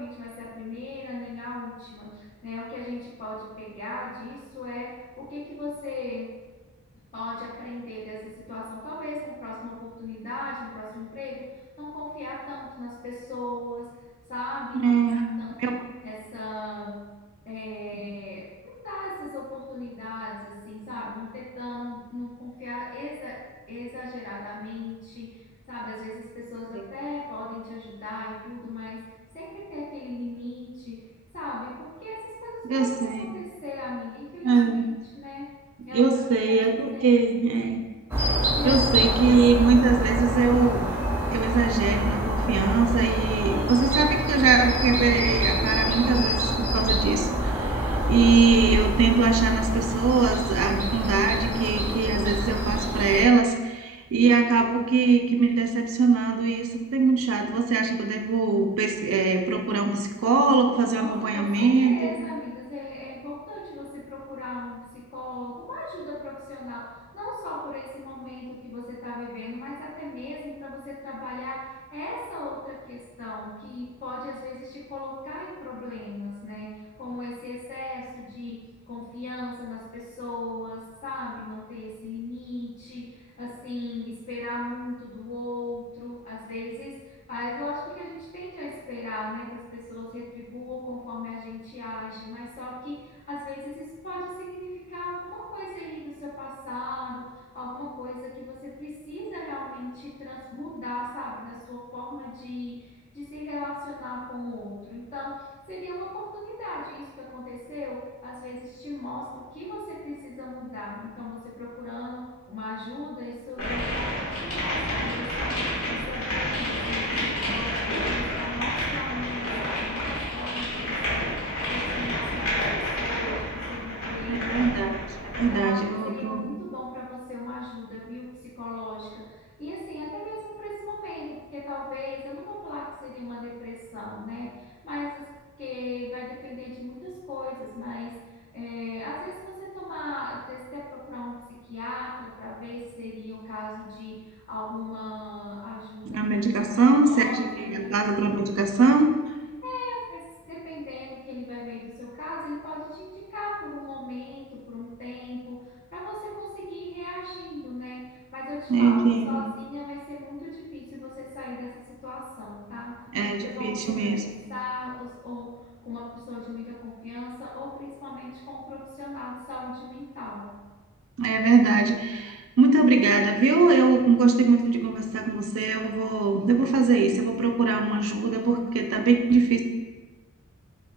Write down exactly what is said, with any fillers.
vai ser a primeira, nem a última, né? O que a gente pode pegar disso é o que que você pode aprender dessa situação, talvez na próxima oportunidade, no próximo emprego, não confiar tanto nas pessoas, sabe? Não ter tanto essa, é, não dar essas oportunidades, assim, sabe? Não ter tanto, não confiar exa, exageradamente, sabe? Às vezes as pessoas até podem te ajudar e tudo, mas sempre ter aquele limite, sabe? Porque essas Eu coisas podem sei. acontecer, amiga, É, infelizmente, né? Eu Elas sei, é acontecem. porque é, eu sei que muitas vezes eu, eu exagero na confiança e você sabe que eu já quebrei a cara muitas vezes por causa disso. E eu tento achar nas pessoas a bondade que, que às vezes eu faço para elas e acabo que, que me decepcionando e isso tem muito chato. Você acha que eu devo pes- é, procurar um psicólogo, fazer um Nossa, com acompanhamento? certeza, amigas. É, é importante você procurar um psicólogo, uma ajuda profissional, não só por esse momento que você está vivendo, mas até mesmo para você trabalhar essa outra questão que pode às vezes te colocar em problemas, né? Como esse excesso de confiança nas pessoas, sabe? Não ter esse limite, assim, esperar muito do outro, às vezes. Ah, é lógico que a gente tende a esperar, né, que as pessoas retribuam conforme a gente age, mas só que às vezes isso pode significar alguma coisa aí do seu passado, alguma coisa que você precisa realmente transmudar, sabe, na sua forma de, de se relacionar com o outro. Então, seria uma oportunidade isso que aconteceu, às vezes te mostra o que você precisa mudar. Então, você procurando uma ajuda, isso já te mostra isso, sabe? Isso é bom, você ir no psicólogo, ele já mostra ali, sabe, várias formas de você relacionar com pessoas, você no É emprego. verdade, é Eu verdade. acho que Eu, seria muito eu- bom para você uma ajuda, viu, psicológica. E assim, até mesmo para esse momento, porque talvez, eu não vou falar que seria uma depressão, né? Mas porque vai depender de muitas coisas, mas é, às vezes você tomar, até até procurar um psiquiatra para ver se seria um caso de alguma ajuda a medicação, você acha que é psicológica. dado para medicação? Às vezes, dependendo do que ele vai ver do seu caso, ele pode te indicar por um momento, por um tempo, para você conseguir ir reagindo, né? Mas eu te É falo, que sozinha vai ser muito difícil você sair dessa situação, tá? é Vai ser bom você difícil mesmo. conversar ou, ou com uma pessoa de muita confiança, ou principalmente com um profissional de saúde mental. É verdade. Muito obrigada, viu? Eu gostei muito de conversar com você. Eu vou, eu vou fazer isso. Eu vou procurar uma ajuda porque tá bem difícil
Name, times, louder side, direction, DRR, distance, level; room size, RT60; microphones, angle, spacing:
voice 1, 0.0-6.4 7.1-14.0 14.3-17.2 17.4-29.0 29.3-31.1 31.3-34.8 35.1-35.5 35.8-36.1 36.5-37.2 38.5-39.2 43.5-44.2 60.9-124.5 125.5-146.3 146.6-146.7 147.0-148.0 149.6-170.6, left 2 dB, 35° left, -8 dB, 0.8 m, -37 dB
voice 2, 14.7-15.2 15.6-15.7 26.7-26.8 32.7-33.2 34.4-34.8 35.9-37.8 38.2-38.4 38.6-40.9 41.3-62.2 124.3-125.1 125.4-126.5 146.1-147.3 147.7-149.1 158.7-159.4 163.1-164.3 171.2-179.6, right 4 dB, 75° right, 6 dB, 0.4 m, -22 dB
sound 1, 38.1-53.2, right 1 dB, 10° right, 0.4 m, -26 dB
sound 2, 113.6-125.6, equal, 85° left, 1.2 m, -29 dB
5.4 x 2.3 x 2.2 m, 1.3 s
head